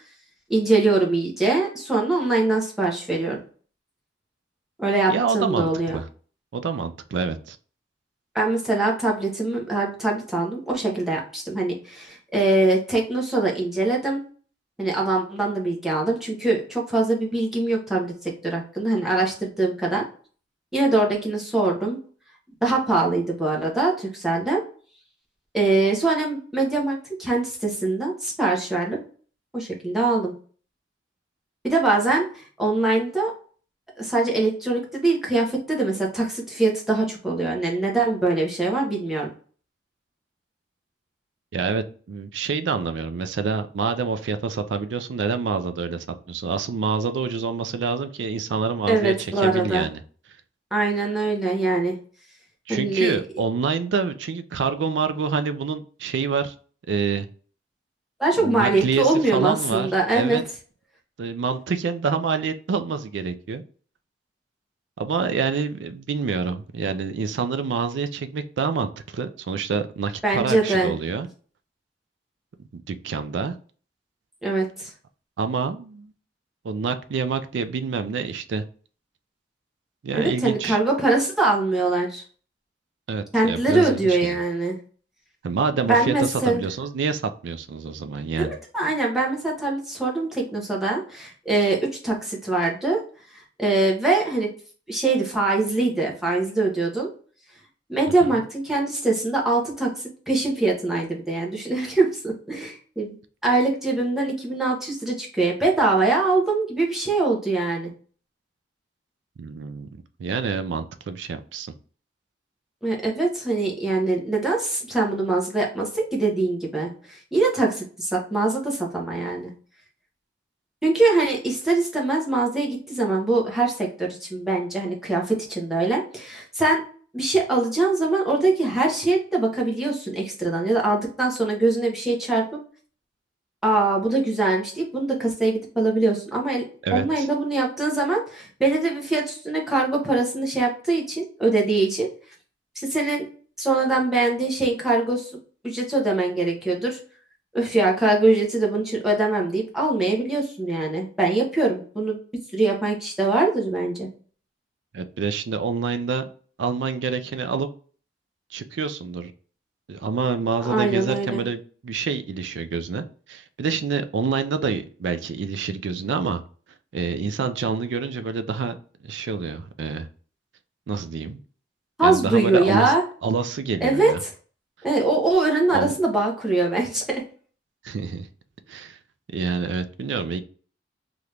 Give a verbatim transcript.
İnceliyorum iyice. Sonra online'dan sipariş veriyorum. Öyle Ya o da yaptığım da oluyor. mantıklı. O da mantıklı, evet. Ben mesela tabletimi, e, tablet aldım. O şekilde yapmıştım. Hani e, Teknosa'da inceledim. Hani alandan da bilgi aldım. Çünkü çok fazla bir bilgim yok tablet sektörü hakkında. Hani araştırdığım kadar. Yine de oradakini sordum. Daha pahalıydı bu arada Turkcell'de. E, sonra MediaMarkt'ın kendi sitesinden sipariş verdim. O şekilde aldım. Bir de bazen online'da sadece elektronikte değil kıyafette de mesela taksit fiyatı daha çok oluyor. Ne- neden böyle bir şey var bilmiyorum. Ya evet, şey de anlamıyorum. Mesela madem o fiyata satabiliyorsun, neden mağazada öyle satmıyorsun? Asıl mağazada ucuz olması lazım ki insanları mağazaya Evet bu çekebil arada. yani. Aynen öyle yani. Çünkü Hani online'da, çünkü kargo margo, hani bunun şeyi var. e, daha çok maliyetli nakliyesi olmuyor mu falan var. aslında? Evet. Evet. e, mantıken daha maliyetli olması gerekiyor. Ama yani e, bilmiyorum. Yani insanları mağazaya çekmek daha mantıklı. Sonuçta nakit para Bence akışı da de. oluyor dükkanda. Evet. Ama o nakliye makliye bilmem ne işte. Yani Evet hani ilginç. kargo parası da almıyorlar. Evet, ya Kendileri biraz ödüyor ilginç geliyor. yani. Ha, madem o Ben fiyata mesela satabiliyorsunuz, niye satmıyorsunuz o zaman değil mi? yani? Değil mi? Aynen. Ben mesela tablet sordum Teknosa'da. Ee, üç taksit vardı. Ee, ve hani şeydi faizliydi. Faizli ödüyordum. Hı hı. MediaMarkt'ın kendi sitesinde altı taksit peşin fiyatınaydı bir de yani düşünebiliyor musun? Aylık cebimden iki bin altı yüz lira çıkıyor. Ya bedavaya aldım gibi bir şey oldu yani. Hmm. Yani mantıklı bir şey yapmışsın. E, Evet hani yani neden sen bunu mağazada yapmasın ki dediğin gibi. Yine taksitli sat mağazada sat ama yani. Çünkü hani ister istemez mağazaya gittiği zaman bu her sektör için bence hani kıyafet için de öyle. Sen bir şey alacağın zaman oradaki her şeye de bakabiliyorsun ekstradan ya da aldıktan sonra gözüne bir şey çarpıp aa bu da güzelmiş deyip bunu da kasaya gidip alabiliyorsun. Ama el- Evet. online'da bunu yaptığın zaman belirli bir fiyat üstüne kargo parasını şey yaptığı için ödediği için işte senin sonradan beğendiğin şeyin kargosu ücreti ödemen gerekiyordur. Öf ya kargo ücreti de bunun için ödemem deyip almayabiliyorsun yani. Ben yapıyorum. Bunu bir sürü yapan kişi de vardır bence. Evet, bir de şimdi online'da alman gerekeni alıp çıkıyorsundur. Ama mağazada Aynen gezerken öyle. böyle bir şey ilişiyor gözüne. Bir de şimdi online'da da belki ilişir gözüne ama e, insan canlı görünce böyle daha şey oluyor. E, nasıl diyeyim? Yani Haz daha böyle duyuyor alas, ya. alası geliyor ya. Evet. Evet, o, o öğrenin On... arasında bağ kuruyor bence. Yani evet, biliyorum.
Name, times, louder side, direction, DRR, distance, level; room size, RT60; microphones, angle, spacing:
voice 1, 0.5-3.4 4.8-6.0 8.3-14.2 14.8-20.0 20.7-22.0 22.6-24.6 25.5-29.0 29.5-30.3 31.6-33.3 34.0-39.3 48.9-49.8 50.7-52.0 52.7-53.1 58.2-60.4 70.2-70.9 74.4-74.9 80.1-82.2 83.3-84.8 85.9-86.6 88.4-93.0 93.3-94.5 94.9-97.1 97.9-99.9 100.3-103.1 103.4-107.9 112.8-119.5 120.8-126.8 127.1-132.6 133.6-136.7 136.9-142.1 142.8-143.3 143.6-145.3 145.6-147.0 147.5-152.2 152.5-154.1 160.6-161.4 172.0-173.0 173.8-174.1 174.8-177.2, right 3 dB, ahead, -3 dB, 0.9 m, -23 dB
voice 2, 5.1-6.1 6.5-7.6 41.5-50.0 52.7-56.5 56.9-57.3 58.4-60.4 61.2-63.6 65.0-71.3 72.7-73.6 75.4-76.1 76.6-78.6 80.0-80.8 83.1-84.4 85.4-88.5 98.2-98.3 109.4-111.7 136.8-137.3 154.9-156.3 156.6-157.7 158.5-159.3 159.9-166.4 166.9-168.8 169.0-170.1 170.9-171.4 172.0-172.9 173.2-174.2 175.7-175.9 177.8-178.3 178.7-179.0 179.3-180.4, right 5 dB, 70° right, 10 dB, 0.4 m, -27 dB
2.9 x 2.5 x 3.3 m, 0.41 s
head